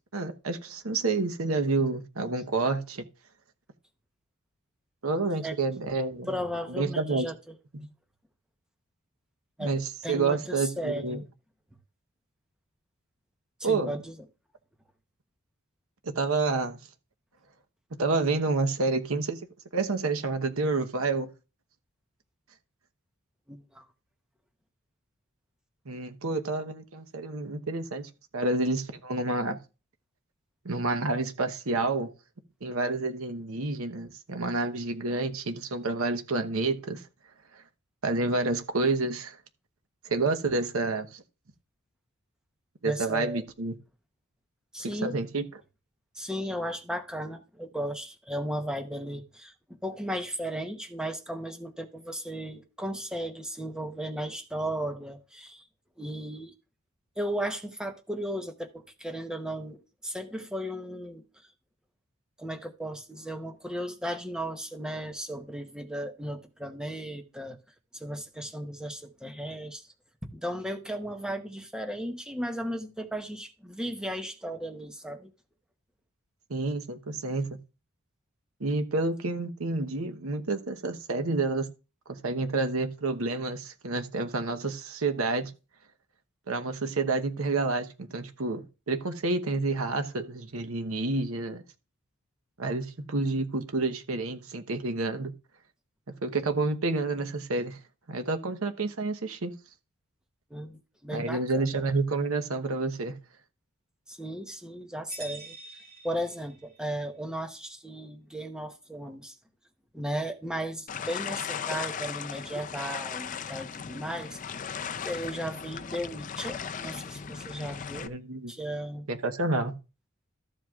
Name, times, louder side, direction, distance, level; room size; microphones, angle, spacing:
voice 1, 0.1-3.0 5.0-6.3 6.8-7.3 7.7-7.9 9.6-11.2 13.6-14.0 16.0-16.8 18.0-19.4 19.7-21.3 25.9-29.6 30.6-32.1 32.6-37.0 38.0-39.4 40.0-41.2 42.8-43.7 44.8-45.4 76.5-77.5 78.6-81.7 82.1-85.5 86.5-91.6 92.6-95.3 96.1-97.8 98.1-99.5 101.1-103.2 118.0-118.5 119.1-119.7, right 3 dB, 80° right, 1.0 m, -29 dB
voice 2, 6.3-7.4 9.6-9.7 10.0-11.2 13.6-14.1 23.5-23.9 42.8-43.4 44.7-45.2 46.1-55.6 56.0-56.5 57.2-61.2 62.4-67.6 67.9-69.9 70.2-75.3 100.5-101.7 104.1-109.4 109.9-114.7 115.0-118.2 118.5-119.1, equal, 5° right, 0.9 m, -35 dB
sound 1, 105.1-106.9, right 2 dB, 50° right, 4.9 m, -46 dB
sound 2, 110.9-118.1, left 7 dB, 40° left, 0.4 m, -37 dB
13.5 x 7.6 x 2.4 m
head